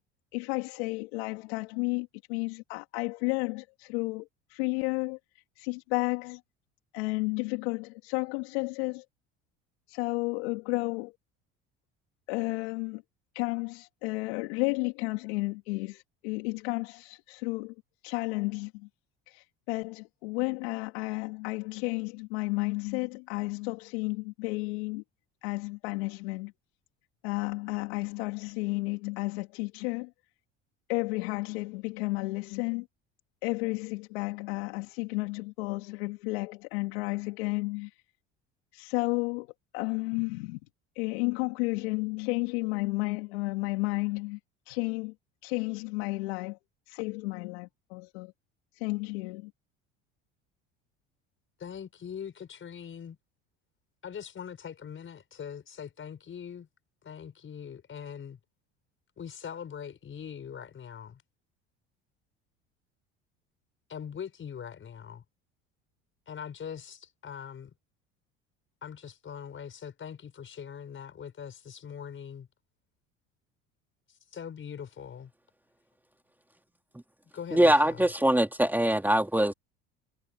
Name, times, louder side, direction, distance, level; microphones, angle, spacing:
voice 1, 0.3-5.2 5.6-6.4 6.9-9.0 9.9-11.1 12.3-13.0 13.3-17.7 18.0-18.9 19.3-25.0 25.4-26.5 27.2-30.1 30.9-32.9 33.4-37.9 38.7-39.5 39.7-40.6 40.9-44.4 44.7-45.1 45.4-46.6 46.9-48.3 48.7-49.5, left 27 dB, 80° left, 2.7 m, -32 dB
voice 2, 51.6-53.2 54.0-56.7 57.0-58.4 59.2-61.2 63.9-65.2 66.3-67.7 68.8-72.5 74.1-75.3 77.3-78.1, left 8 dB, 40° left, 6.0 m, -42 dB
voice 3, 77.5-79.5, right 1 dB, 5° right, 2.2 m, -23 dB
hypercardioid pair, 80°, 31 cm